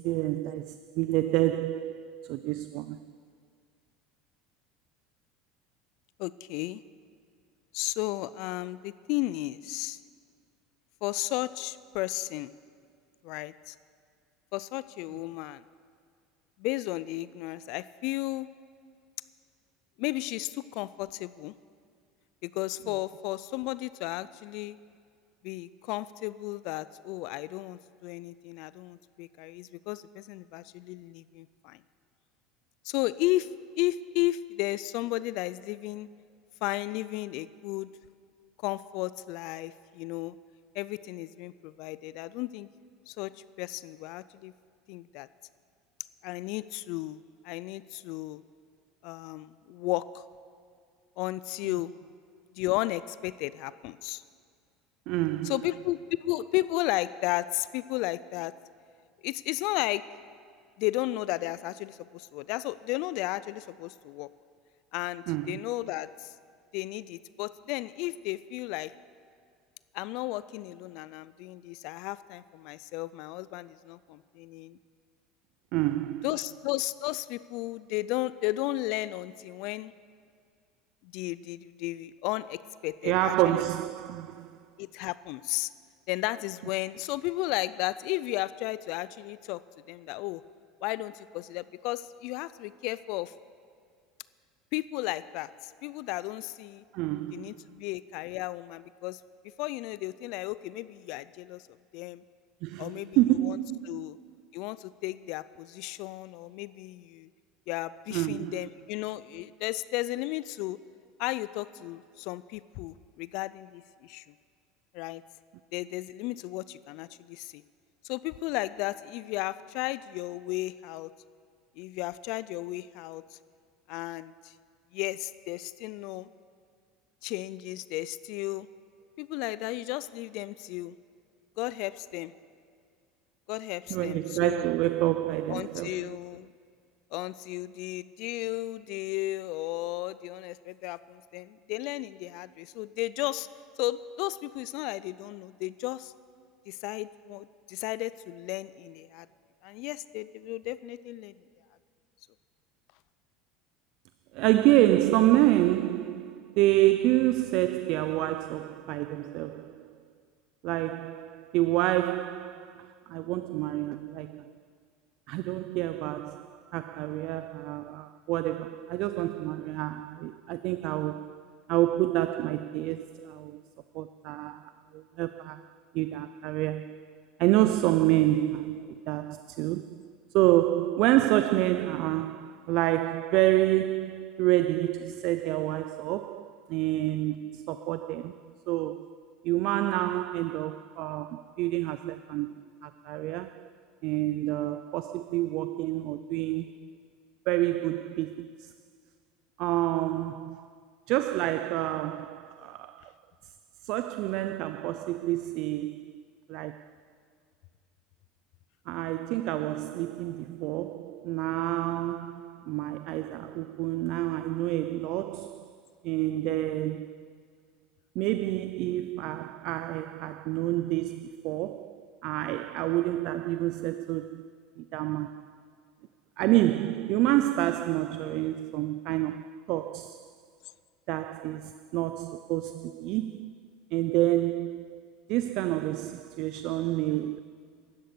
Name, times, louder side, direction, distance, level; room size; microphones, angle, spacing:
voice 1, 0.0-3.0 55.1-55.6 65.3-65.6 75.7-76.3 83.0-84.6 96.9-97.7 102.6-104.1 108.1-108.7 133.9-136.2 154.3-160.0 160.6-164.6 165.3-173.6 173.9-177.1 177.4-188.4 188.7-189.1 189.4-193.7 194.0-196.9 197.5-198.7 199.6-200.7 201.1-203.1 203.8-206.2 206.5-206.9 208.9-215.7 216.0-217.2 218.2-224.5 224.8-225.5 226.4-230.3 231.1-233.6 233.9-237.4, right 16 dB, 65° right, 0.4 m, -28 dB
voice 2, 6.2-6.8 7.7-10.0 11.0-12.5 13.2-13.7 14.5-15.6 16.6-18.5 20.0-21.5 22.4-24.8 25.4-31.8 32.8-33.5 33.8-36.1 36.6-37.9 38.6-40.4 40.8-42.7 43.1-43.3 43.6-44.5 44.9-45.3 46.2-47.2 47.4-48.4 49.0-50.2 51.2-51.9 52.6-54.2 55.4-58.5 59.2-60.0 60.8-64.3 64.9-66.3 66.7-68.9 69.9-74.8 76.2-79.9 81.0-83.6 84.8-85.7 86.1-89.6 89.9-90.4 90.8-93.3 94.7-96.8 97.3-99.2 99.6-101.6 101.9-102.2 102.8-103.6 103.8-104.2 104.5-107.3 107.7-110.8 111.2-114.2 114.9-115.2 115.7-117.6 118.0-121.1 121.8-123.2 123.9-124.5 124.9-126.3 127.2-128.7 129.2-131.0 131.6-132.3 133.5-134.7 135.5-136.5 137.1-143.5 143.8-146.1 146.7-149.3 149.6-151.3, left 18 dB, 65° left, 0.3 m, -34 dB
12.0 x 9.4 x 8.2 m
supercardioid pair, 120°, 0 cm